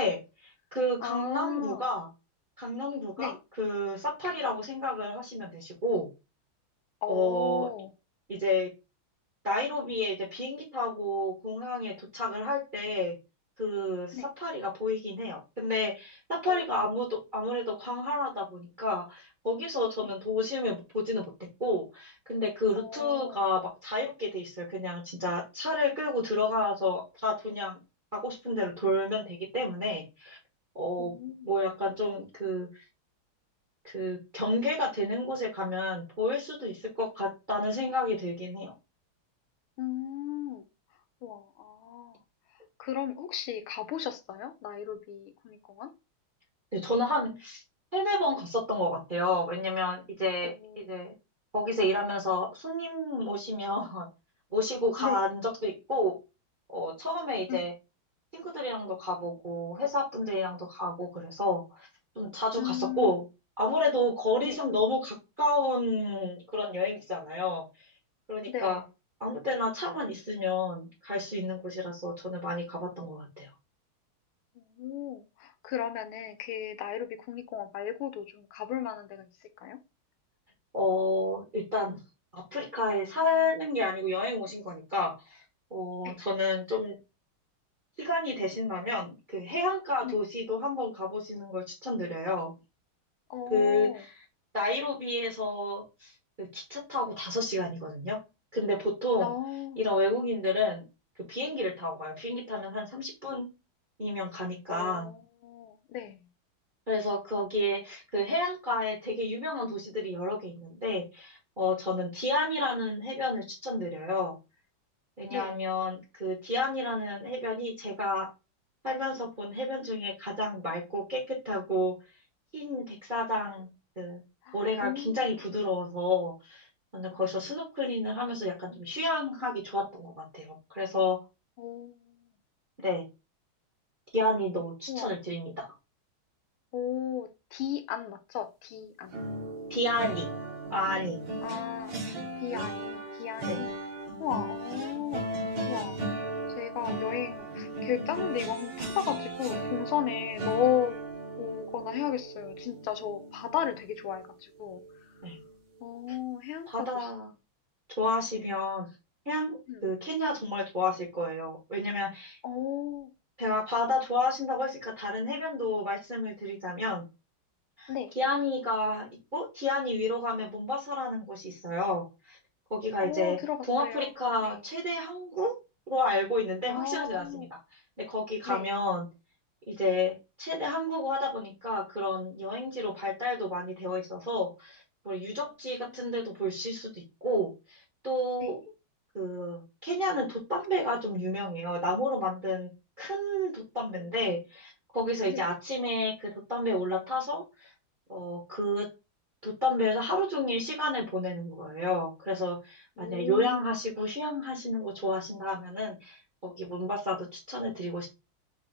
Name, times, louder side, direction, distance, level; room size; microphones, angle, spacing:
voice 1, 0.0-2.1 2.6-6.1 7.1-7.7 8.3-8.7 9.4-13.2 13.6-21.3 21.6-27.8 28.1-30.4 30.7-31.1 31.4-32.7 33.8-38.7 46.7-47.6 47.9-51.1 51.5-54.1 54.5-56.1 56.7-57.7 58.3-61.9 62.1-63.2 63.6-67.6 68.3-68.8 69.2-73.5 80.7-82.0 82.3-85.4 85.7-87.0 88.0-92.5 93.5-94.1 94.5-96.1 96.4-98.2 98.5-99.3 99.8-100.8 101.3-103.5 104.0-105.1 106.9-114.4 115.2-118.3 118.8-121.9 122.5-123.7 124.0-124.2 124.5-126.7 126.9-131.2 132.8-133.0 134.1-135.7 139.7-140.3 140.7-141.2 143.5-143.6 155.2-155.4 156.7-157.3 158.0-158.9 159.2-162.4 163.4-167.0 167.8-172.4 172.7-173.4 173.7-175.6 175.9-179.1 179.7-188.6 189.1-192.7 193.0-197.7 198.1-198.9 199.4-208.1, left 2 dB, 30° right, 1.0 m, -31 dB
voice 2, 1.0-1.8 3.2-3.4 7.0-7.9 14.1-14.3 16.5-16.6 22.8-23.4 31.0-31.5 39.8-40.7 41.2-42.2 42.8-45.9 50.4-50.9 55.0-55.3 57.5-57.7 62.6-63.2 64.4-64.6 68.5-68.8 74.6-79.3 79.6-79.8 86.0-86.2 90.0-90.2 93.3-94.0 99.2-99.8 104.7-106.2 115.3-115.6 124.4-125.2 131.6-132.3 134.9-135.2 136.7-139.2 141.4-142.0 142.4-143.7 144.2-145.2 145.7-146.0 146.5-151.0 151.4-154.8 155.8-157.1 158.4-158.5 159.7-159.8 162.4-163.1 167.9-168.1 173.0-174.1 174.4-174.6 176.6-177.5 178.5-178.7 188.4-188.5 193.9-194.1 195.3-195.5 203.0-203.7, left 11 dB, 80° left, 1.5 m, -35 dB
sound 1, 139.1-154.3 154.7-154.9 155.2-155.4, right 2 dB, 65° right, 1.8 m, -36 dB
4.0 x 2.8 x 3.9 m
omnidirectional pair, 2.3 m